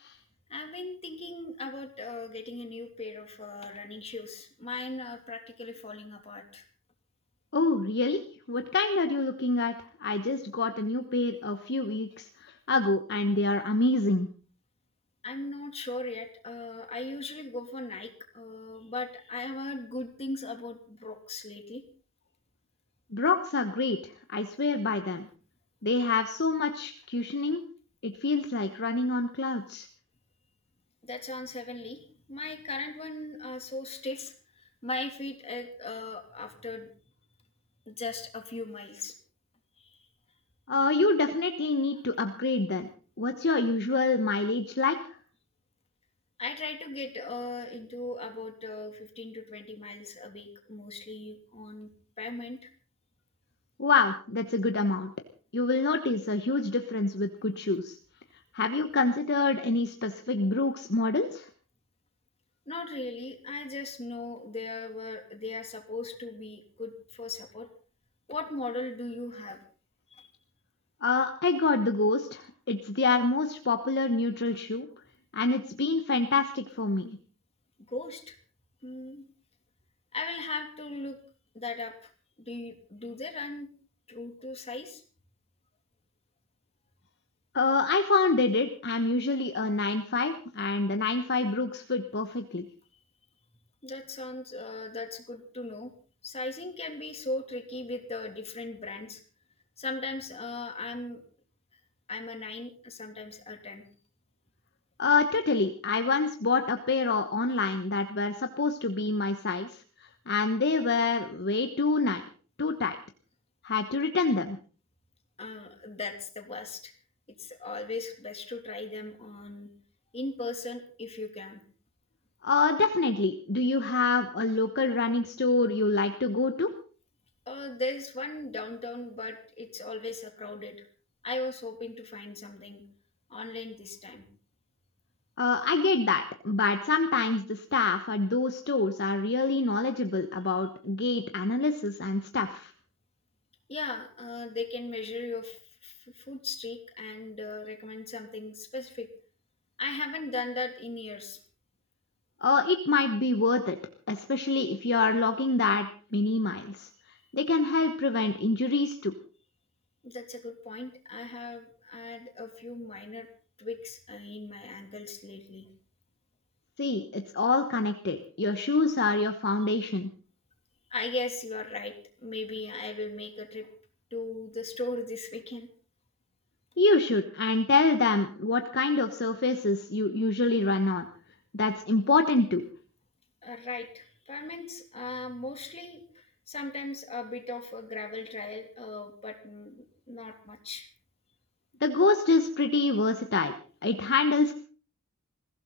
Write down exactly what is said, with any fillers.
I've been thinking about uh, getting a new pair of uh, running shoes. Mine are practically falling apart. Oh, really? What kind are you looking at? I just got a new pair a few weeks ago and they are amazing. I'm not sure yet. Uh, I usually go for Nike, uh, but I have heard good things about Brooks lately. Brocs are great, I swear by them. They have so much cushioning, it feels like running on clouds. That sounds heavenly. My current one are so stiff. My feet ache uh, after just a few miles. Uh, you definitely need to upgrade then. What's your usual mileage like? I try to get uh, into about uh, fifteen to twenty miles a week, mostly on pavement. Wow, that's a good amount. You will notice a huge difference with good shoes. Have you considered any specific Brooks models? Not really. I just know they are were they are supposed to be good for support. What model do you have? Uh, I got the Ghost. It's their most popular neutral shoe, and it's been fantastic for me. Ghost. Hmm. I will have to look that up. Do you, do they run true to size? Uh, I found they did. I'm usually a nine five, and the nine five Brooks fit perfectly. That sounds uh, that's good to know. Sizing can be so tricky with uh, different brands. Sometimes uh, I'm I'm a nine, sometimes a ten. Uh, totally. I once bought a pair o- online that were supposed to be my size, and they were way too ni- too tight. Had to return them. Uh, that's the worst. It's always best to try them on in person if you can. Uh, definitely. Do you have a local running store you like to go to? Uh, there's one downtown, but it's always a crowded. I was hoping to find something online this time. Uh, I get that, but sometimes the staff at those stores are really knowledgeable about gait analysis and stuff. Yeah, uh, they can measure your f- f- food streak and uh, recommend something specific. I haven't done that in years. Uh, it might be worth it, especially if you are logging that many miles. They can help prevent injuries too. That's a good point. I have had a few minor tweaks uh, in my ankles lately. See, it's all connected. Your shoes are your foundation. I guess you are right. Maybe I will make a trip to the store this weekend. You should and tell them what kind of surfaces you usually run on. That's important too. Uh, right. Pavements, uh, mostly sometimes a bit of a gravel trail, uh, but mm, not much. The Ghost is pretty versatile. It handles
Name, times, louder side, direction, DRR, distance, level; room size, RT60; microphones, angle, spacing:
voice 1, 0.5-6.6 15.2-21.8 31.0-36.9 37.9-39.1 39.8-39.9 46.4-51.9 52.2-52.7 62.7-67.7 68.3-69.6 70.1-70.3 77.9-78.4 78.8-79.2 80.1-81.2 81.5-82.1 82.4-83.7 84.1-85.0 93.8-95.9 96.2-99.2 99.8-101.2 102.1-103.8 115.4-116.9 117.3-119.7 120.1-121.6 127.5-130.9 131.2-132.8 133.3-134.3 143.7-149.1 149.8-151.4 160.0-163.3 163.6-165.7 170.9-171.9 172.2-173.7 174.1-175.7 183.4-190.9, left 3 dB, 30° left, 5 dB, 3.0 m, -38 dB
voice 2, 7.5-8.2 8.5-9.7 10.0-14.3 23.1-25.2 25.8-27.6 28.0-29.9 40.7-42.9 43.2-45.0 53.8-55.1 55.5-57.9 58.5-61.5 71.0-74.9 75.3-77.2 87.5-92.6 105.0-109.7 110.3-112.2 112.6-113.0 113.6-114.6 122.4-126.7 135.4-142.7 152.4-153.8 154.1-156.9 157.3-159.1 166.8-170.1 176.8-181.1 181.5-182.6 191.8-193.5 193.8-194.5, left 3 dB, 50° left, 7 dB, 1.1 m, -26 dB
21.5 x 16.0 x 4.1 m, 0.38 s
head